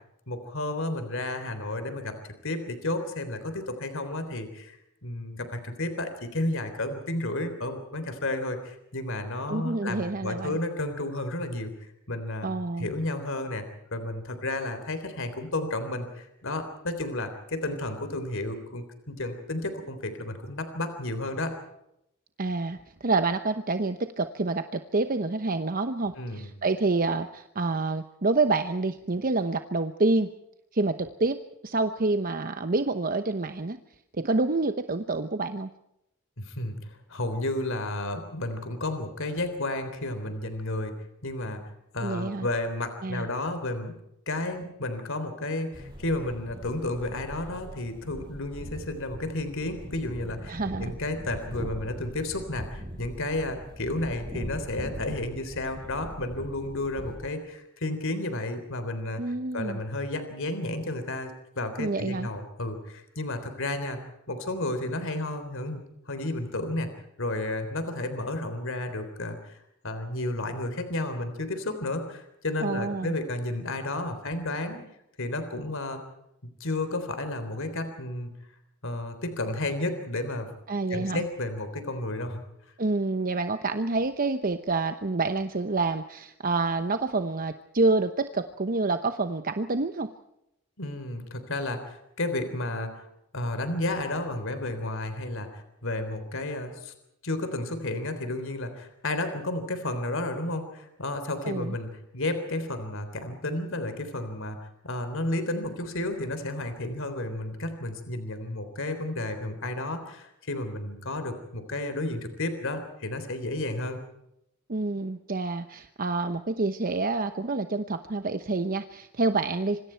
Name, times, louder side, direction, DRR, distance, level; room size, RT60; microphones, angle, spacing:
voice 1, 0.3-2.2 2.4-4.8 5.0-12.5 12.8-21.5 26.2-26.5 36.4-41.0 41.2-44.0 44.3-59.2 59.5-64.0 64.3-66.9 67.2-74.8 75.2-76.0 76.6-78.3 78.8-80.5 80.9-82.4 90.8-93.0 93.3-96.9 97.2-104.6 104.8-114.0, left 2 dB, 65° left, 9 dB, 3.5 m, -32 dB
voice 2, 9.5-10.6 12.4-12.9 22.4-30.3 30.7-31.4 31.6-33.8 34.1-35.7 42.0-42.5 43.0-43.3 50.5-50.9 59.2-59.8 61.8-62.3 72.6-73.1 80.7-81.2 82.8-90.1 101.4-101.8 114.7-119.8, right 3 dB, 40° right, 9 dB, 0.9 m, -27 dB
sound 1, 45.7-57.2, equal, 20° right, 7.1 m, -41 dB
27.0 x 24.5 x 4.6 m, 0.81 s
head